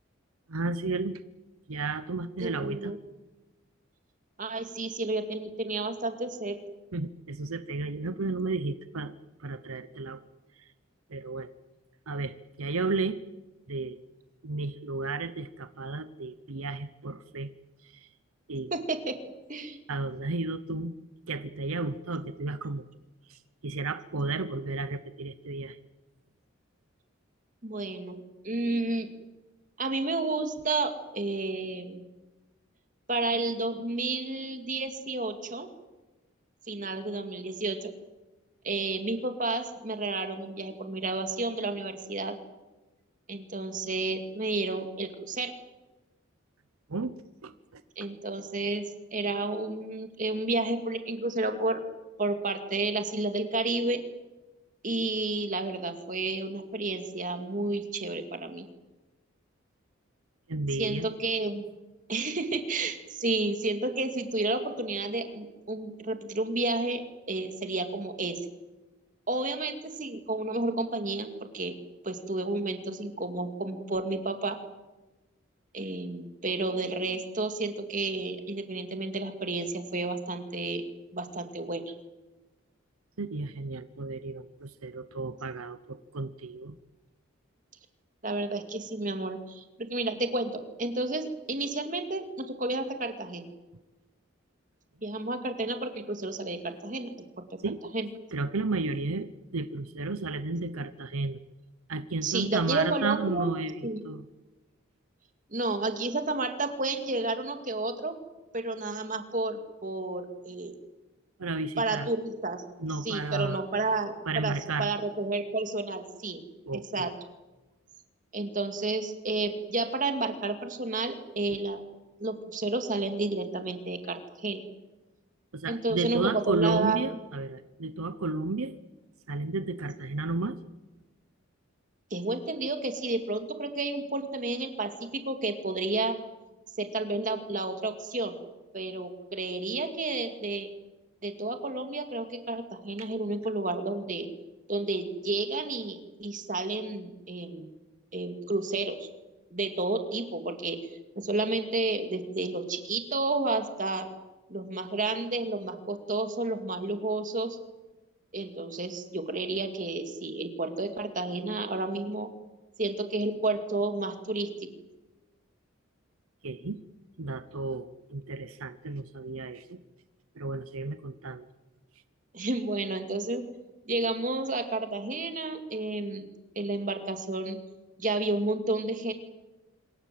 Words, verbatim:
Ah, cielo, ¿ya tomaste el agüita? Sí. Ay, sí, cielo, ya ten- tenía bastante sed. Eso se pega. Yo no, pero no me dijiste pa- para traerte el agua. Pero bueno, a ver, ya yo hablé de mis lugares de escapada de viajes por fe. ¿Y a dónde has ido tú? Que a ti te haya gustado, que tú digas como, quisiera poder volver a repetir este viaje. Bueno, mm, a mí me gusta eh, para el dos mil dieciocho, final de dos mil dieciocho, eh, mis papás me regalaron un viaje por mi graduación de la universidad. Entonces me dieron el crucero. ¿No? Entonces era un, eh, un viaje por- en crucero por, por parte de las Islas del Caribe y la verdad fue una experiencia muy chévere para mí. Envidia. Siento que, sí, siento que si tuviera la oportunidad de un- repetir un viaje, eh, sería como ese. Obviamente sí, con una mejor compañía, porque pues tuve momentos incómodos como por mi papá, eh, pero del resto siento que independientemente la experiencia fue bastante, bastante buena. Sería genial poder ir a un crucero todo pagado por contigo. La verdad es que sí, mi amor. Porque mira, te cuento. Entonces, inicialmente nos tocó viajar hasta Cartagena. Viajamos a Cartagena porque el crucero sale de Cartagena, del puerto de Sí, Cartagena. creo que la mayoría de, de cruceros salen desde Cartagena. Aquí en Sí, de Santa aquí de Marta Colombia, no he sí. visto. No, aquí en Santa Marta pueden llegar uno que otro, pero nada más por, por, eh, Para para visitar, turistas, no sí, pero para, no para, para para, para embarcar. recoger personal, sí, Ok. exacto. Entonces, eh, ya para embarcar personal, eh, la- los cruceros salen directamente de Cartagena. O sea, de Entonces nos toda tocó trasladar, Colombia, a ver, de toda Colombia salen desde Cartagena nomás. tengo entendido que sí, de pronto creo que hay un puerto también en el Pacífico que podría ser tal vez la, la otra opción, pero creería que de, de, de toda Colombia creo que Cartagena es el único lugar donde, donde llegan y, y salen eh, eh, cruceros de todo tipo, porque no solamente desde los chiquitos hasta los más grandes, los más costosos, los más lujosos. Entonces, yo creería que sí, el puerto de Cartagena ahora mismo siento que es el puerto más turístico. Ok, dato interesante, no sabía eso. Pero bueno, sígueme contando. Bueno, entonces llegamos a Cartagena, eh, en la embarcación ya había un montón de gente,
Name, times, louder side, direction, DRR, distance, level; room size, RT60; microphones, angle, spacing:
voice 1, 0.5-1.2 1.7-2.9 6.9-9.1 9.4-10.2 11.1-11.5 12.1-13.2 13.7-14.0 14.4-17.5 17.8-18.1 18.5-18.7 19.9-20.9 21.3-22.9 23.3-25.8 46.9-47.1 47.4-47.8 60.5-61.1 83.2-86.7 97.6-97.8 98.3-101.4 101.9-104.3 111.4-112.1 112.8-113.6 114.3-114.9 116.6-117.1 125.5-128.8 129.3-130.6 143.0-143.1 166.4-166.8 167.2-169.8 170.4-171.5, right 3 dB, 90° right, 13 dB, 0.9 m, -33 dB
voice 2, 2.4-3.0 4.4-6.6 18.7-19.2 19.5-19.8 27.6-29.1 29.8-32.0 33.1-35.7 36.7-37.9 38.6-42.4 43.3-45.5 48.0-51.8 52.2-54.0 54.8-58.7 60.8-61.6 62.1-67.0 67.3-68.4 69.3-71.7 72.0-74.6 75.7-80.9 81.1-81.9 88.2-93.5 95.0-97.4 97.9-98.1 102.2-103.5 103.8-104.0 105.5-108.1 108.5-110.7 111.8-112.6 113.0-116.4 116.7-117.1 118.3-121.8 122.2-124.6 125.7-127.1 132.1-136.2 136.8-138.4 138.7-140.7 141.2-144.3 144.7-147.7 148.1-149.1 149.5-150.8 151.2-154.1 154.5-157.6 158.3-162.3 162.8-164.7 172.3-173.4 173.9-176.3 176.6-177.6 178.0-179.1, right 2 dB, 35° right, 7 dB, 2.3 m, -31 dB
26.5 x 22.0 x 7.7 m, 1.1 s
head